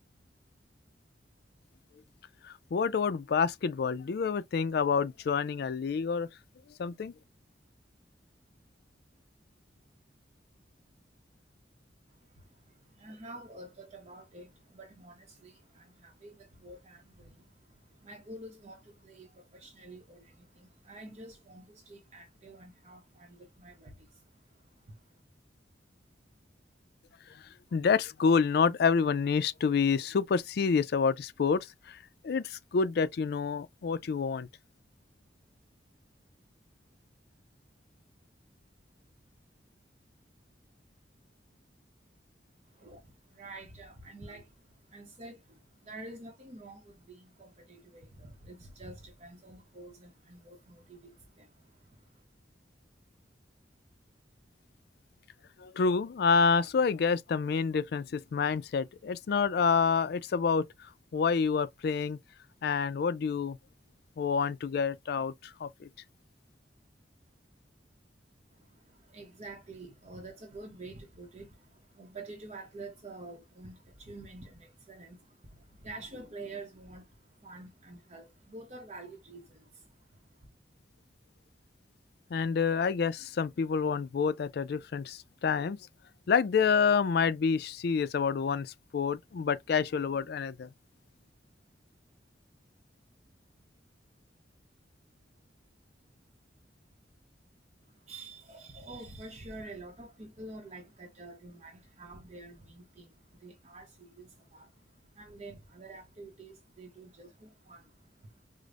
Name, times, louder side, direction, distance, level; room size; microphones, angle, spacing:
voice 1, 2.4-6.3 6.8-7.1 27.7-32.0 32.2-34.5 55.6-62.2 62.6-63.6 64.2-65.9 82.3-85.9 86.3-90.7, left 5 dB, 60° left, 0.3 m, -28 dB
voice 2, 12.1-25.2 42.6-52.2 68.5-80.5 97.8-108.5, right 2 dB, 35° right, 0.7 m, -49 dB
4.9 x 2.0 x 2.4 m
head